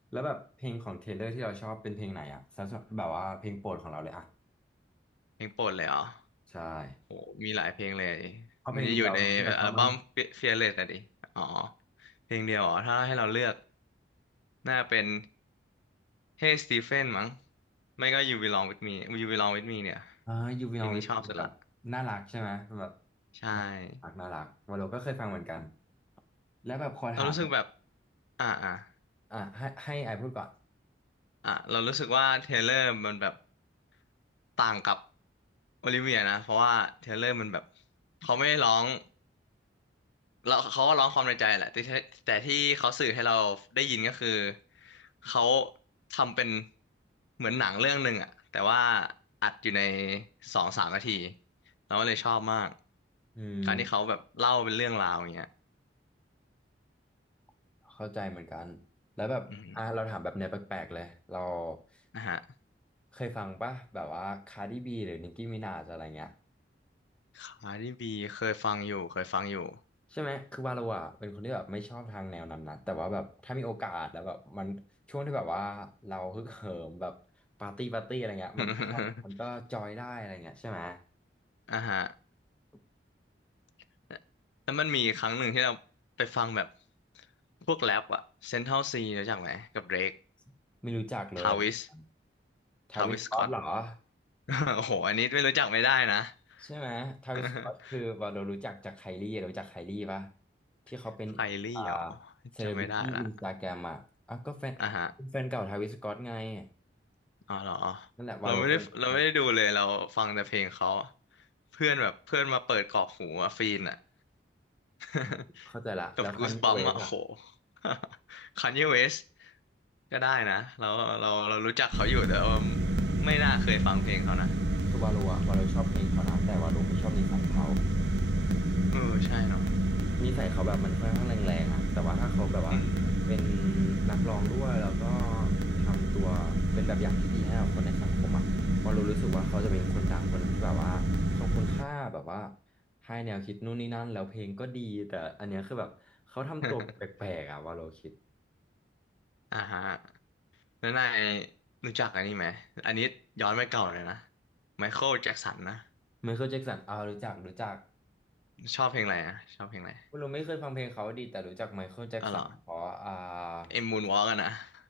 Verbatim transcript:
แล้วแบบเพลงของเทเลอร์ที่เราชอบเป็นเพลงไหนอ่ะซะส่วนแบบว่าเพลงโปรดของเราเลยอ่ะเพลงโปรดเลยเหรอใช่โหมีหลายเพลงเลยเอาเพลงเดียวมันจะอยู่ในที่เราชอบมากอัลบั้ม Fearless นะดิอ๋อเพลงเดียวเหรอถ้าให้เราเลือกน่าเป็น Hey Stephen มั้งไม่ก็ You Belong With Me You Belong With Me เนี่ยอ่ายูวีนอวิเพลงนี้ชอบสุดละแบบน่ารักใช่ไหมแบบใช่น่ารักน่ารักวาโลก็เคยฟังเหมือนกันแล้วแบบขอเราถามหน่อยรู้สึกแบบอ่าอ่า อ่ะให้ให้ไอพูดก่อนอ่ะเรารู้สึกว่าเทเลอร์มันแบบต่างกับโอลิเวียนะเพราะว่าเทเลอร์มันแบบเขาไม่ได้ร้องแล้วเขาก็ร้องความในใจแหละแต่ที่แต่ที่เขาสื่อให้เราได้ยินก็คือเขาทำเป็นเหมือนหนังเรื่องหนึ่งอะแต่ว่าอัดอยู่ในสองสามนาทีเราก็เลยชอบมากอืการที่เขามแบบเล่าเป็นเรื่องราวอย่างเงี้ยเข้าใจเหมือนกันแล้วแบบอือ่ะเรามถามแบบแนวแปลกๆเลยเรานะฮะเคยฟังปะแบบว่าคาร์ดิบีหรือนิกกี้มินาจอะไรเงี้ย คาร์ดิบีเคยฟังอยู่เคยฟังอยู่ใช่ไหมคือวาโลอ่ะเป็นคนที่แบบไม่ชอบทางแนวนั้นนะแต่ว่าแบบถ้ามีโอกาสแล้วแบบมันช่วงที่แบบว่าเราฮึกเหิมแบบปาร์ตี้ปาร์ตี้อะไรเงี้ยมันก็มันก็จอยได้อะไรเงี้ยใช่ไหมอ่าฮะ แล้วมันมีครั้งหนึ่งที่เราไปฟังแบบพวกแรปอะเซนทรัลซีรู้จักไหมกับเดรกไม่รู้จักเลยทาวิสทาทาวิสสก็อตเหรอ โอ้โหอันนี้ไม่รู้จักไม่ได้นะ ใช่ไหมทาวิสสก็อตคือ วาโลรู้จักจากไคลี่รู้จักไคลี่ปะที่เขาเป็นไคลี่อ่าเหรอเซเลจำไม่ได้ละบริตี้อินสตาแกรมอ่ะอ่ะก็แฟนอ่ะฮะแฟนเก่าทาวิสสก็อตไงอ๋อเหรอนั่นแหละวาเราไม่ได้โลก็เลยเราไม่ได้ดูเลยเราฟังแต่เพลงเขาเพื่อนแบบเพื่อนมาเปิดกรอกหูอะฟีนอะ เข้าใจละ กับกูสแล้วคันยีบัมอะโห เวสอ่ะ คันยีเวสก็ได้นะเราเราเรารู้จักเขาอยู่แต่ว่าไม่น่าเคยฟังเพลงเขานะคือวาโลอ่ะวาโลชอบเพลงเขานะแต่วาโลไม่ชอบนิสัยเขาเออใช่เนาะนิสัยเขาแบบมันค่อนข้างแรงๆอ่ะแต่ว่าถ้าเขาแบบว่าอืมเป็นนักร้องด้วยแล้วก็ทำตัวเป็นแบบอย่างที่ดีให้กับคนในสังคมอ่ะวาโลรู้สึกว่าเขาจะเป็นคนดังคนหนึ่งที่แบบว่าทรงคุณค่าแบบว่าให้แนวคิดนู่นนี่นั่นแล้วเพลงก็ดีแต่อันเนี้ยคือแบบเขาทำตัวแปลกๆอ่ะวาโลคิดอ่าฮะแล้วนายรู้จักอันนี้ไหมอันนี้ย้อนไปเก่าเลยนะไมเคิลแจ็กสันนะไมเคิลแจ็คสันอ่ารู้จักรู้จัก ชอบเพลงอะไรอะชอบเพลงอะไรไม่รู้ไม่เคยฟังเพลงเขาดีแต่รู้จักไมเคิลแจ็คอ๋อเหรอสันเพราะอ่าเอ็มมูนวอล์กอะนะ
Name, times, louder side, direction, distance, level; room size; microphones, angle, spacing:
voice 1, 0.1-4.3 6.5-6.9 8.6-9.9 20.3-21.5 21.8-22.9 23.5-23.6 24.0-25.7 26.6-27.5 29.3-30.5 53.4-53.9 57.8-58.8 59.2-61.8 63.1-66.3 70.1-74.8 75.1-77.2 77.6-81.0 90.8-91.6 91.9-92.0 92.9-93.9 96.7-100.3 100.9-101.4 101.7-102.2 102.5-104.8 105.2-106.7 108.2-109.2 115.7-117.1 124.9-127.8 130.2-132.8 133.3-142.6 143.0-148.1 156.2-157.8 160.1-163.7, equal, 5° left, 1.3 m, -37 dB
voice 2, 5.4-6.2 7.1-8.4 8.7-11.0 11.4-11.7 12.3-13.5 14.6-15.2 16.4-17.4 18.0-20.1 20.8-21.5 23.4-24.0 27.2-27.6 28.4-28.9 31.4-33.3 34.6-35.0 35.8-37.6 38.2-39.0 40.4-44.6 44.8-45.7 46.1-46.6 47.4-48.3 48.5-49.1 49.4-51.3 51.9-52.7 53.6-55.5 62.1-62.4 67.4-69.8 78.6-79.1 81.7-82.1 84.1-84.2 84.7-85.8 86.2-86.7 87.7-90.1 91.4-91.9 92.9-93.5 94.5-96.3 97.3-97.7 101.4-102.0 102.6-103.2 104.8-105.1 107.5-108.1 108.4-111.1 111.7-114.0 115.0-115.7 116.2-117.2 117.8-118.0 118.3-119.2 120.1-122.8 123.2-124.5 128.9-129.7 132.7-133.1 146.6-146.7 149.5-150.0 150.8-151.5 151.8-153.1 153.4-154.2 154.8-155.8 158.6-160.0 162.2-162.4 163.7-164.7, left 6 dB, 85° left, 0.6 m, -29 dB
sound 1, 121.9-141.8, right 1 dB, 70° right, 1.1 m, -28 dB
10.5 x 7.4 x 4.7 m
head